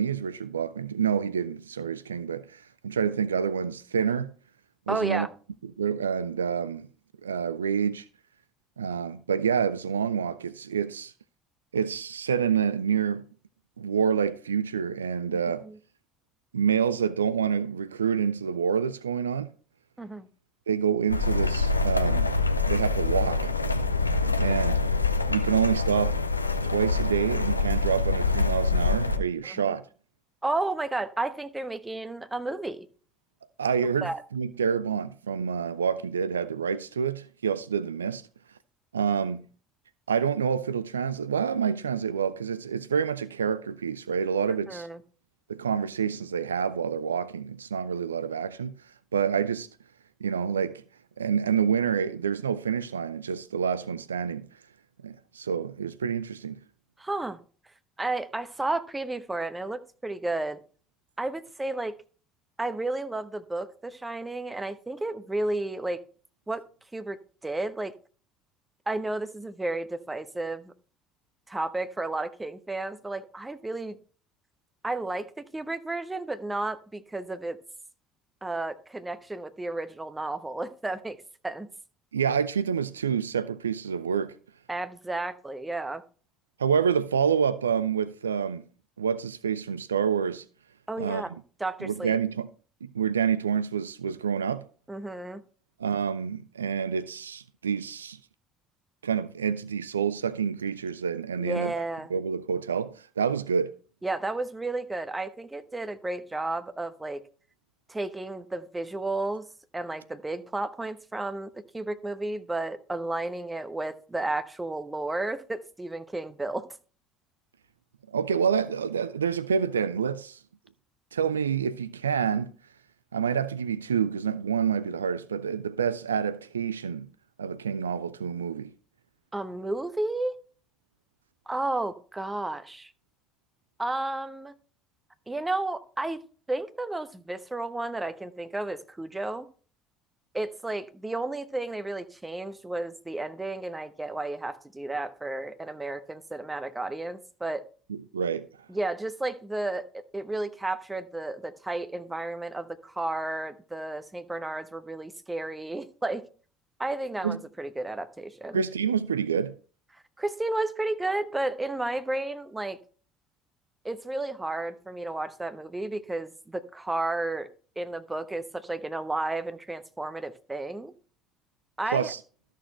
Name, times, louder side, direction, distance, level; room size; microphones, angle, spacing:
voice 1, 0.0-4.3 4.9-5.3 5.6-6.9 7.2-8.1 8.8-11.1 11.7-13.2 13.8-15.6 16.5-19.5 20.7-22.3 22.7-23.5 24.3-24.8 25.3-26.2 26.6-29.8 33.6-38.2 38.9-39.5 40.1-44.9 45.5-48.7 49.1-49.7 50.2-50.8 51.2-54.5 55.0-56.6 82.1-84.4 86.6-88.6 89.0-90.5 91.0-91.4 91.8-92.5 92.8-94.7 95.8-98.2 99.0-101.7 102.1-103.8 118.1-120.4 121.1-122.5 123.1-127.1 127.4-128.7 147.9-148.5 157.2-157.4 158.5-159.6 171.9-172.2, right 7 dB, 80° right, 0.3 m, -27 dB
voice 2, 4.9-5.3 15.6-15.7 20.0-20.3 29.5-29.7 30.4-32.9 34.0-34.2 44.7-45.0 57.0-57.4 58.0-60.6 61.2-62.0 62.6-66.0 66.5-66.6 66.9-67.9 68.9-70.7 71.5-74.0 74.8-77.6 78.4-81.2 81.4-81.7 84.7-86.0 90.9-91.3 91.6-92.2 94.9-95.4 101.4-102.1 104.0-107.2 107.9-109.4 109.7-116.7 129.3-130.4 131.5-132.9 133.8-134.5 135.3-136.2 136.5-139.5 140.3-147.7 148.7-149.9 150.1-156.2 156.8-158.6 160.2-162.8 163.8-167.5 167.8-170.9 171.8-172.1, right 2 dB, 15° right, 0.9 m, -32 dB
sound 1, 21.1-29.2, left 3 dB, 85° left, 0.5 m, -25 dB
13.5 x 6.5 x 3.2 m
figure-of-eight pair, 60°, 0 cm